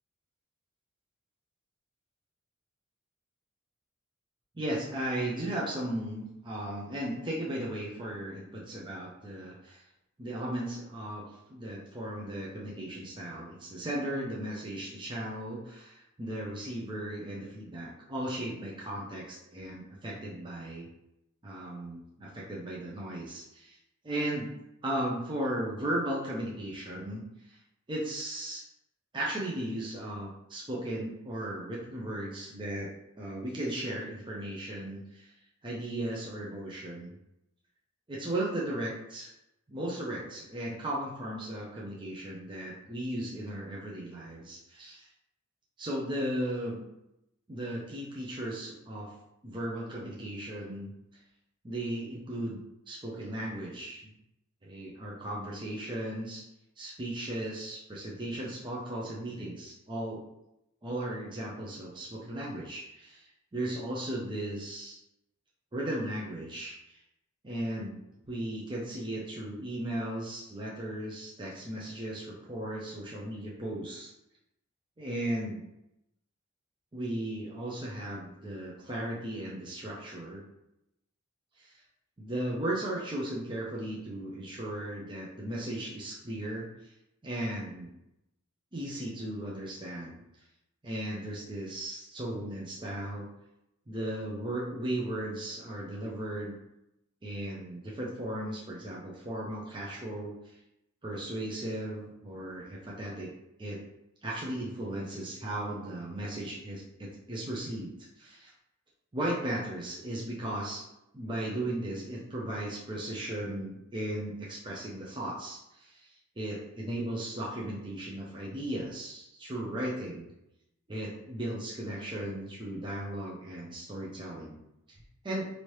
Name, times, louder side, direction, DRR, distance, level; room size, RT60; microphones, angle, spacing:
voice 1, 4.5-9.8 10.2-11.2 11.5-20.9 21.4-23.8 24.0-24.5 24.8-27.6 27.9-28.6 29.1-32.9 33.2-35.3 35.6-37.2 38.1-39.3 39.7-45.1 45.8-46.8 47.5-49.1 49.4-50.9 51.6-54.1 54.6-56.4 56.8-60.2 60.8-65.0 65.7-67.0 67.4-68.0 68.3-74.1 75.0-75.6 76.9-80.4 81.6-81.7 82.2-86.7 87.2-87.9 88.7-90.2 90.8-93.3 93.9-96.6 97.2-100.3 101.0-103.3 103.6-103.8 104.2-108.5 109.1-110.8 111.1-120.3 120.9-124.6 124.9-125.0 125.2-125.5, right 1 dB, 25° right, -4 dB, 0.6 m, -36 dB
3.1 x 2.7 x 3.1 m, 0.85 s
head